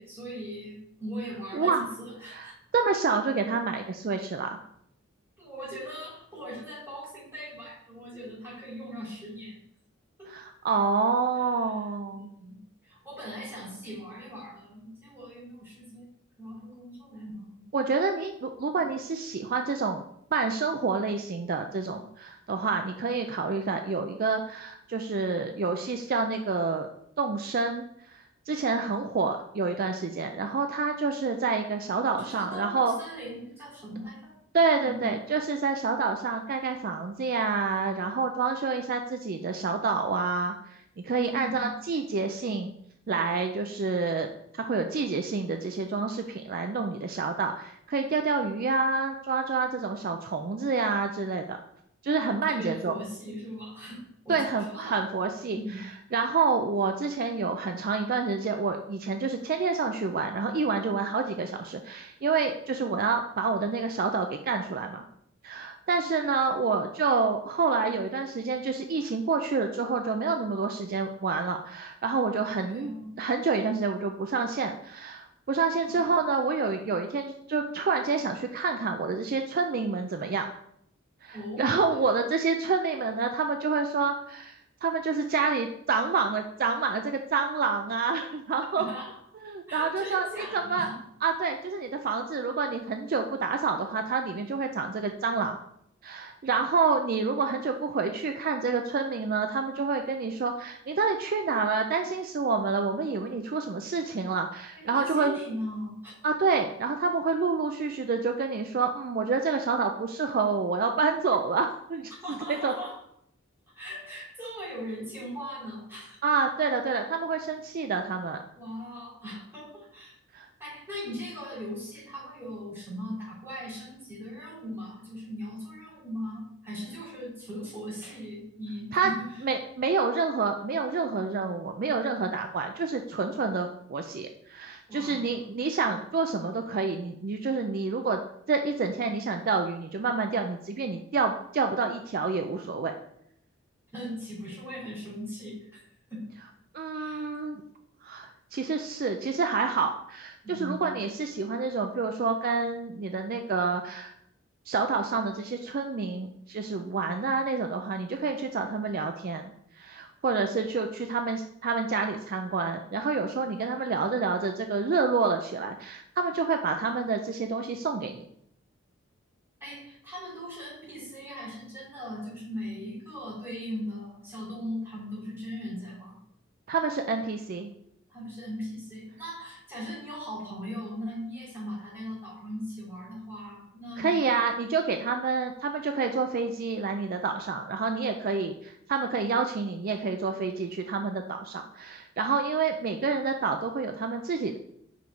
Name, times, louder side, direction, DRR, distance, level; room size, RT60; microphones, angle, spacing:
voice 1, 0.0-2.6 5.4-9.6 10.2-10.4 12.1-16.1 16.4-17.6 18.7-18.9 32.1-34.4 34.8-35.1 41.1-41.6 52.5-55.0 55.5-55.8 72.6-73.2 75.9-76.1 81.3-81.7 88.8-89.2 89.7-91.0 104.7-106.1 112.2-113.0 113.7-116.2 117.3-117.5 118.6-120.2 120.6-129.4 134.9-135.3 143.9-145.8 146.1-146.3 146.9-147.3 150.4-151.1 169.6-176.2 178.1-184.2, equal, 10° right, -6 dB, 2.8 m, -39 dB
voice 2, 1.5-1.9 2.3-2.5 2.7-4.6 10.3-12.3 17.7-20.0 20.3-26.9 27.2-32.9 34.5-42.7 43.1-44.3 44.6-51.6 52.0-52.9 54.3-55.6 56.1-65.0 65.4-72.9 73.2-80.4 81.2-88.9 89.4-90.3 90.5-90.9 91.2-95.6 96.0-105.4 106.2-112.1 112.6-112.7 116.2-118.4 120.3-120.5 128.9-129.1 129.4-138.2 138.5-143.0 146.7-147.6 148.0-154.1 154.7-159.5 159.8-168.2 176.7-177.7 184.0-194.6, right 4 dB, 50° right, 6 dB, 0.4 m, -28 dB
5.3 x 5.0 x 4.5 m, 0.72 s
head